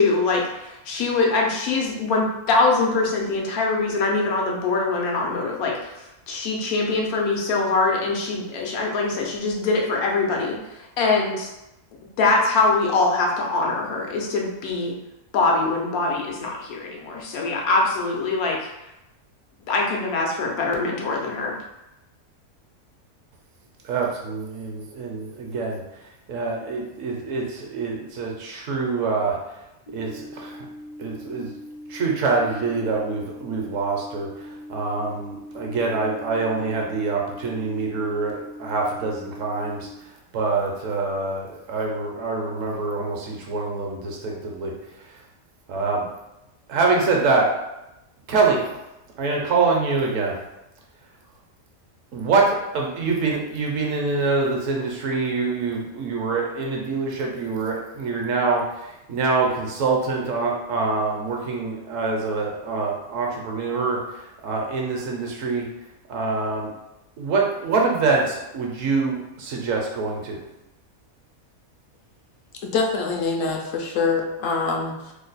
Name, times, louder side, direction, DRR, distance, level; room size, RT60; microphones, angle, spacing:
voice 1, 0.0-6.0 6.3-11.5 12.2-14.9 15.3-18.7 19.7-21.5, left 3 dB, 85° left, -1 dB, 1.2 m, -23 dB
voice 2, 23.8-25.8 26.3-29.4 29.9-30.6 31.0-31.5 31.9-39.9 40.3-44.7 45.0-45.2 45.7-46.1 46.7-47.5 48.3-48.7 49.2-50.4 52.1-65.7 66.1-66.7 67.2-70.4, right 4 dB, 70° right, 0 dB, 0.9 m, -25 dB
sound 1, 29.9-39.9, left 1 dB, 50° left, 0.3 m, -41 dB
voice 3, 72.6-75.1, left 4 dB, 70° left, 0 dB, 0.9 m, -24 dB
2.9 x 2.1 x 3.9 m, 0.92 s
omnidirectional pair, 1.5 m